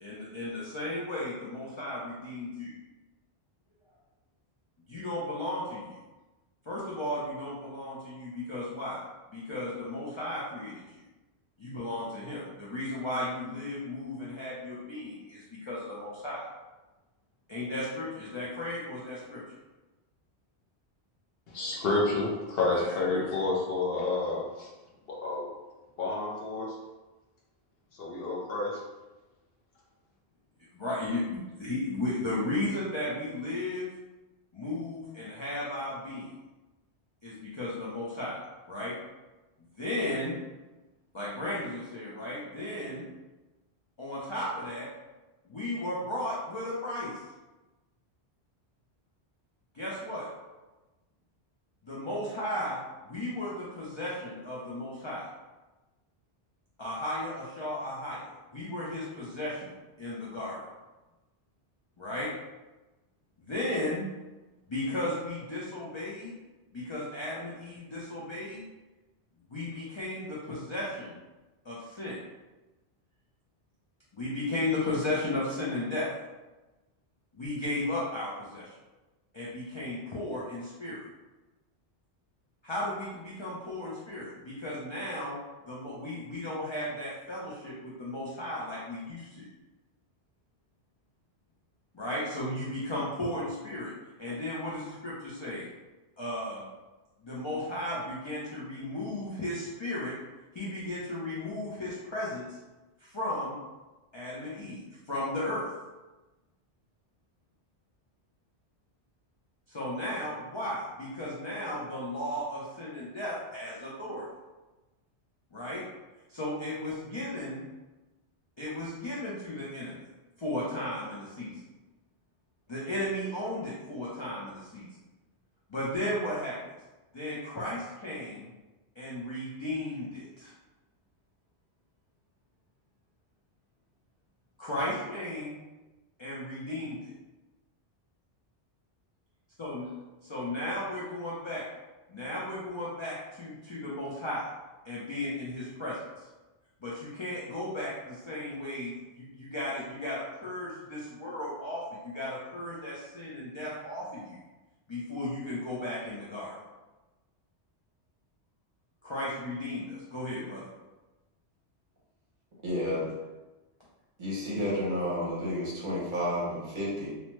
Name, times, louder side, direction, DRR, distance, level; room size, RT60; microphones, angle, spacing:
voice 1, 0.0-2.7 4.9-6.0 6.7-9.0 9.3-11.0 11.6-16.5 17.5-19.4 22.7-23.2 30.7-33.9 34.5-36.3 37.2-38.4 38.7-38.9 39.8-40.3 41.1-43.0 44.0-44.9 45.4-47.1 49.7-50.3 51.8-52.8 53.1-55.3 56.8-60.6 62.0-62.3 63.4-64.0 64.7-66.3 66.7-68.6 69.5-71.2 71.6-72.2 74.1-76.1 77.3-78.7 79.3-81.0 82.6-85.4 85.7-89.5 91.9-93.9 94.2-95.7 96.2-96.6 97.2-100.1 100.5-102.4 103.0-103.6 104.1-104.8 105.1-105.7 109.7-114.2 115.5-115.8 116.3-117.6 118.6-120.0 120.4-121.5 122.7-124.9 125.7-126.6 127.1-128.5 129.0-130.5 134.6-135.6 136.2-137.1 139.6-139.9 140.3-141.6 142.1-144.5 144.8-146.2 146.8-154.4 154.9-156.5 159.0-160.6, left 1 dB, 40° left, -7 dB, 0.4 m, -35 dB
voice 2, 21.5-24.7 25.1-25.5 26.0-26.7 28.0-28.8, left 3 dB, 65° left, -3 dB, 0.8 m, -29 dB
voice 3, 162.6-163.1 164.2-167.1, equal, 50° right, -6 dB, 0.9 m, -31 dB
2.7 x 2.1 x 3.0 m, 1.1 s
omnidirectional pair, 1.1 m